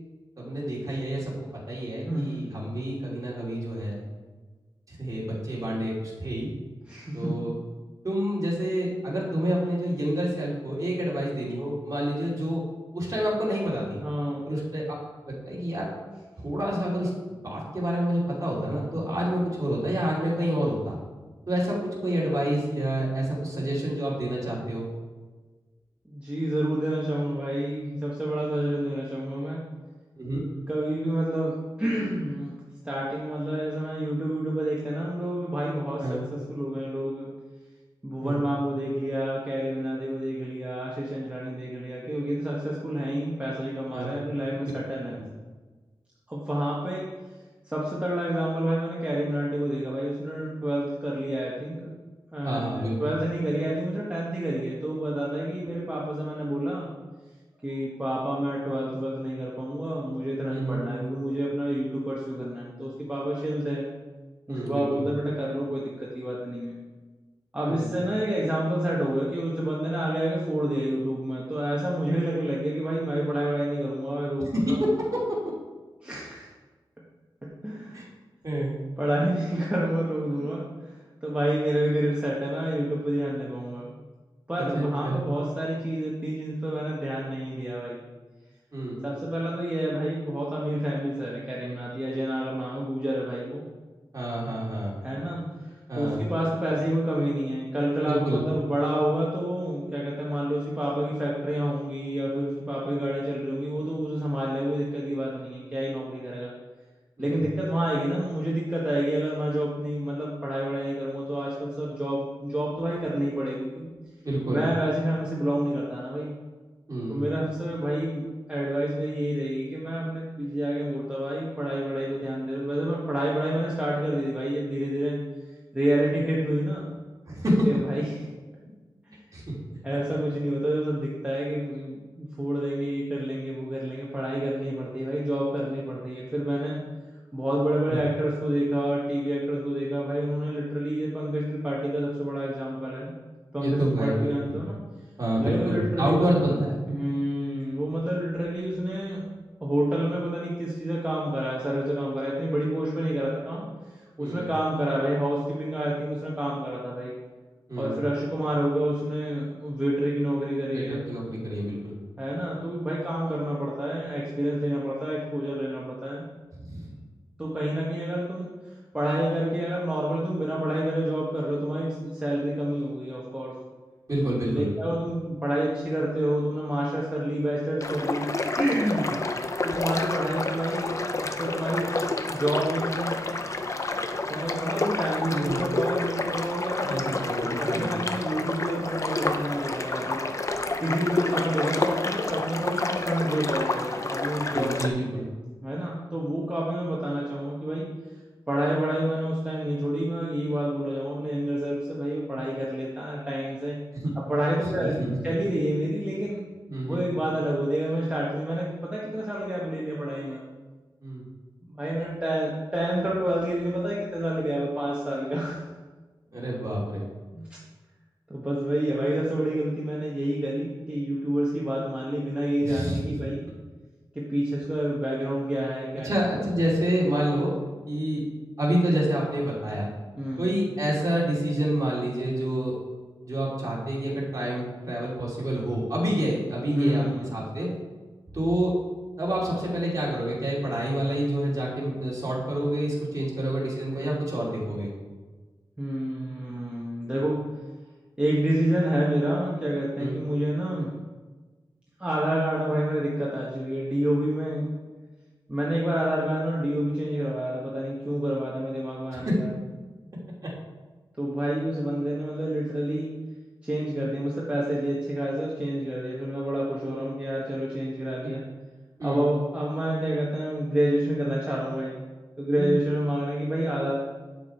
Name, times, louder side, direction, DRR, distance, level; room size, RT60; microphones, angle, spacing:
voice 1, 0.4-4.1 4.9-6.5 7.1-7.5 8.0-12.6 12.9-14.0 14.4-14.8 15.2-15.9 16.4-17.1 17.4-21.0 21.5-21.8 22.0-24.9 30.2-30.4 36.0-36.2 38.2-38.4 43.9-44.1 44.5-44.7 52.4-53.1 60.5-60.8 64.5-65.0 67.6-67.9 74.4-75.2 77.9-78.0 78.4-78.8 80.4-80.5 84.6-85.2 88.7-89.0 94.1-94.9 95.9-96.2 98.0-98.4 107.2-107.4 114.2-114.6 116.9-117.2 127.2-127.7 129.3-129.6 129.9-130.0 137.9-138.0 143.6-144.6 145.2-146.8 154.2-154.5 157.7-158.0 160.7-161.9 166.6-166.9 174.1-174.7 179.0-179.2 185.3-185.6 186.8-188.0 194.5-195.3 204.0-204.1 204.6-205.2 206.7-207.1 211.0-211.2 216.3-217.0 222.6-223.1 226.0-227.6 227.8-228.2 228.6-229.9 230.4-232.7 233.2-237.0 237.3-237.7 238.3-238.7 239.2-244.9 250.0-250.2 259.1-259.3 260.4-260.5 268.2-268.4 269.0-269.3 272.6-272.8, right 1 dB, 40° right, -5 dB, 2.9 m, -28 dB
voice 2, 2.0-2.5 6.9-7.3 14.0-14.4 26.1-29.6 30.7-32.5 32.8-36.2 36.5-37.3 38.0-45.2 46.3-47.0 47.6-51.9 52.3-56.9 57.6-63.9 64.5-66.7 67.5-74.8 76.0-76.5 77.6-78.0 79.0-80.6 81.2-84.0 84.5-88.0 89.0-93.6 95.0-95.4 95.9-106.5 107.2-113.9 114.5-116.4 117.1-125.2 125.7-126.9 127.6-128.0 129.8-136.8 137.3-143.1 143.5-144.8 145.4-146.4 146.9-149.2 149.6-153.7 154.2-157.2 157.8-161.1 162.2-166.3 167.4-168.5 168.9-173.5 174.4-179.1 179.6-183.2 184.3-187.3 187.6-190.2 190.8-194.7 195.6-197.9 198.5-203.8 204.3-204.9 205.2-206.4 206.8-210.4 211.6-215.6 217.3-217.6 218.3-223.5 224.1-226.4 230.2-230.5 236.7-237.4 245.8-247.4 248.2-250.9 252.0-254.7 255.5-259.5 261.2-263.1 263.6-268.4 269.0-272.0 272.4-273.9, right 1 dB, 15° right, -6 dB, 1.4 m, -28 dB
sound 1, 177.8-194.9, left 2 dB, 35° left, 0.6 m, -29 dB
8.3 x 7.3 x 4.5 m, 1.3 s
wide cardioid pair, 120°, 9 cm